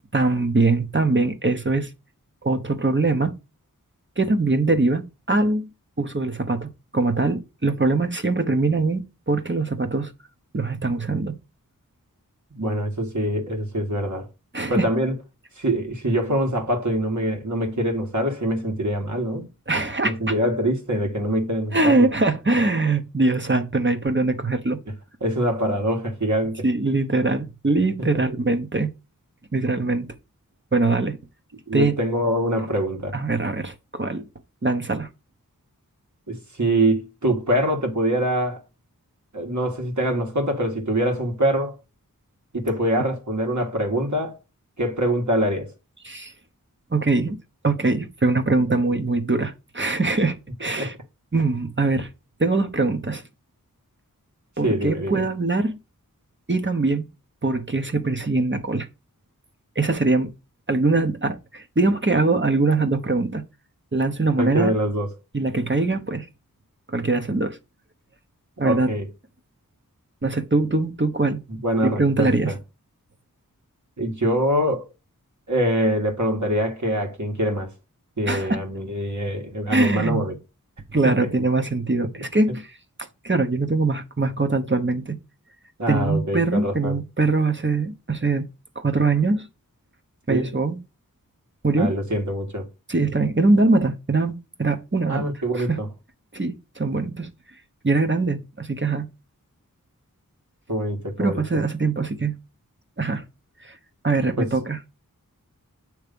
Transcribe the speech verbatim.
También, también eso es otro problema que también deriva al uso del zapato. Como tal, los problemas siempre terminan en porque los zapatos los están usando. Bueno, eso sí, eso sí es verdad. Pero también, si, si yo fuera un zapato y no me, no me quieren usar, sí me sentiría mal, ¿no? Me sentiría triste de que no me quieren usar. Dios santo, no hay por dónde cogerlo. Es una paradoja gigante. Sí, literal, literalmente, literalmente. Bueno, dale. Les Te... tengo una pregunta. A ver, a ver, ¿cuál? Lánzala. Si tu perro te pudiera, eh, no sé si tengas mascota, pero si tuvieras un perro y te pudiera responder una pregunta, ¿qué pregunta le harías? Ok, ok, fue una pregunta muy, muy dura. Mm, a ver, tengo dos preguntas. Sí, ¿Por qué dime, puede dime. hablar? Y también, ¿por qué se persigue en la cola? Esas serían algunas, ah, digamos que hago algunas de las dos preguntas. Lance una Cualquiera de moneda las dos. y la que caiga, pues cualquiera de esas dos. La Ok, verdad, no sé, tú, tú, tú, ¿cuál? buena ¿Qué pregunta le harías? respuesta. Yo eh, le preguntaría que a quién quiere más, si a mi, eh, a mi hermano o a mí. Claro, tiene más sentido. Es que, claro, yo no tengo más mascota actualmente. Tenía Ah, un ok, con perro, tenía un razón. perro hace, hace cuatro años, Sí, falleció, ah, murió. lo siento mucho. Sí, está bien. Era un dálmata, era, era una Ah, qué dálmata. bonito, Sí, son bonitos. Y era grande, así que ajá. qué bonito, qué Pero fue hace, bonito. hace tiempo, así que ajá. A ver, me Pues toca.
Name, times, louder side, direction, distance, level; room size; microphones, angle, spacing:
voice 1, 0.1-1.9 2.4-3.3 4.2-5.7 6.0-10.1 10.5-11.3 14.5-14.9 19.7-20.3 21.7-24.8 26.6-28.9 29.5-30.2 30.7-31.2 31.7-31.9 33.1-34.2 34.6-35.1 43.0-43.1 46.0-46.3 46.9-47.4 47.6-50.9 51.3-52.1 52.4-53.2 54.6-55.8 56.5-57.1 57.4-58.9 59.8-60.3 60.7-63.4 63.9-64.7 65.3-66.3 66.9-67.6 68.6-68.9 70.2-71.4 72.0-72.5 78.3-78.5 79.7-80.3 80.9-82.7 83.2-85.2 85.9-88.4 88.7-89.5 90.3-90.8 91.6-91.9 92.9-95.8 96.3-97.3 97.8-99.1 101.2-102.3 103.0-103.2 103.6-103.7 104.0-104.8, right 3 dB, 35° right, 1.1 m, -22 dB
voice 2, 12.6-14.3 14.7-15.1 15.6-19.5 20.0-22.1 25.2-26.6 31.7-33.2 36.3-38.6 39.3-41.8 42.5-44.4 44.8-45.7 50.8-50.9 54.6-55.2 64.4-65.1 68.6-69.1 71.5-72.6 74.0-74.9 75.5-77.7 78.2-80.4 81.0-81.3 82.1-82.2 85.8-87.0 90.3-90.5 91.8-92.6 95.1-95.9 100.7-101.4 104.4-104.5, equal, 55° right, 1.9 m, -24 dB
8.0 x 3.2 x 5.3 m
wide cardioid pair, 45°, 34 cm